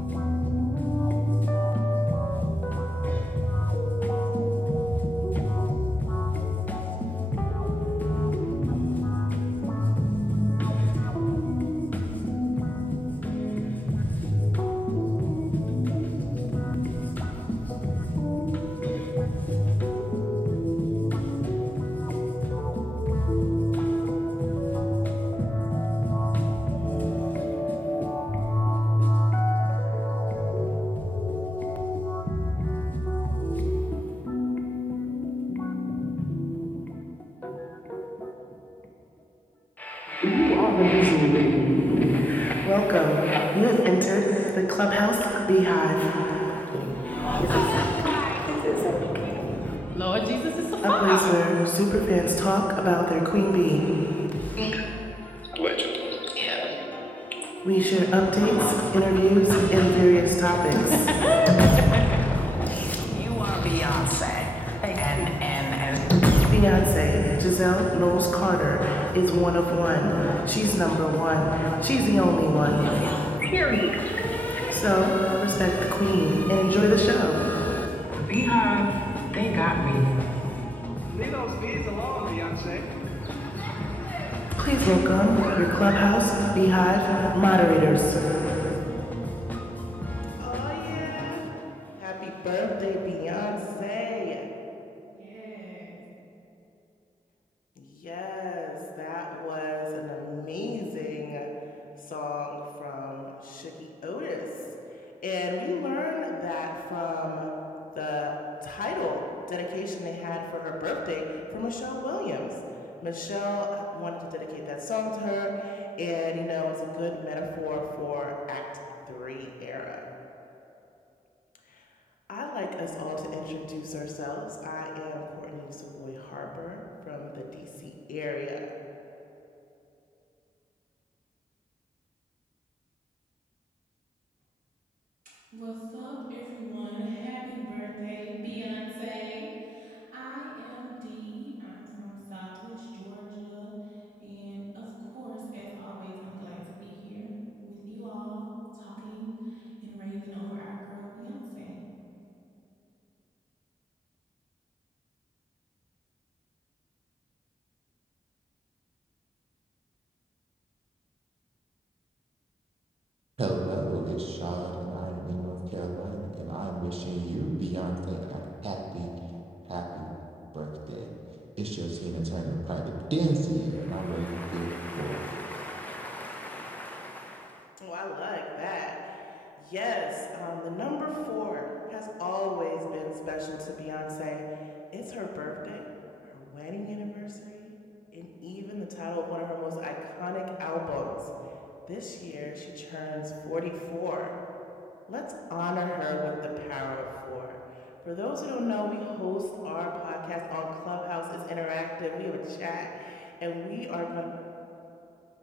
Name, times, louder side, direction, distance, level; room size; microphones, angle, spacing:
voice 1, 0.0-38.3 39.8-92.1 94.0-94.1 173.8-177.6, equal, 10° left, 0.4 m, -25 dB
voice 2, 90.4-91.5 92.0-94.5 97.8-101.7 102.0-104.7 104.9-107.5 107.9-118.7 119.1-120.1 121.7-121.9 122.3-128.8 177.8-185.9 186.2-187.7 188.1-191.2 191.4-191.6 191.9-194.3 195.1-204.2, left 2 dB, 85° left, 0.4 m, -34 dB
voice 3, 95.0-96.0 135.5-147.3 147.6-148.5 148.7-151.8, right 1 dB, 80° right, 0.9 m, -40 dB
voice 4, 163.4-169.1 169.7-170.1 170.5-171.1 171.6-174.7 175.0-175.3, right 2 dB, 45° right, 0.5 m, -32 dB
4.6 x 2.4 x 3.8 m
cardioid pair, 55°, 14 cm